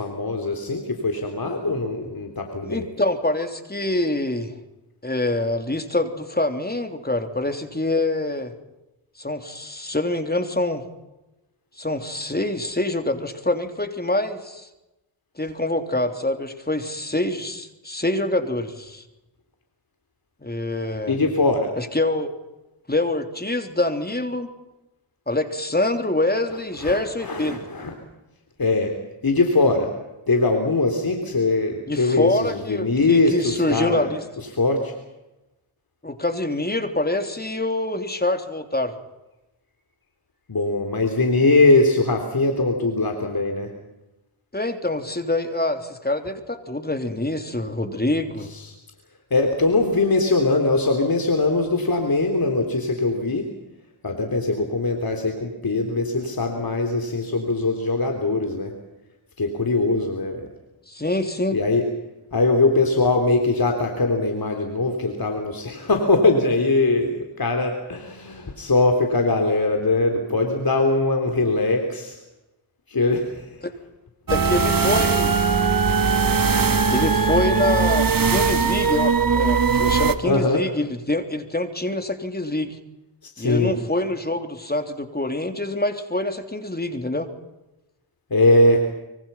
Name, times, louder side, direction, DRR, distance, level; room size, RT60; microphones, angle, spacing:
voice 1, 0.0-2.9 21.1-21.7 26.8-27.9 28.6-28.9 29.2-29.9 30.3-34.1 34.5-34.9 40.5-43.7 48.5-48.7 49.3-53.5 54.0-58.7 59.4-60.5 61.5-61.8 62.3-72.2 72.9-73.6 80.2-80.6 83.2-83.7 88.3-88.8, left 2 dB, 45° left, 3 dB, 3.9 m, -21 dB
voice 2, 2.6-4.5 5.0-8.5 9.2-10.8 11.8-14.7 15.4-19.0 20.4-21.2 21.8-22.3 22.9-24.5 25.3-27.7 31.9-34.4 36.0-38.9 44.5-48.5 60.9-61.6 73.6-73.7 74.3-75.4 76.9-82.8 83.4-87.3, left 2 dB, 20° left, 7 dB, 3.5 m, -25 dB
sound 1, 74.3-80.1, right 5 dB, 45° right, 2.0 m, -20 dB
25.5 x 24.5 x 5.8 m, 1.0 s
cardioid pair, 45°, 47 cm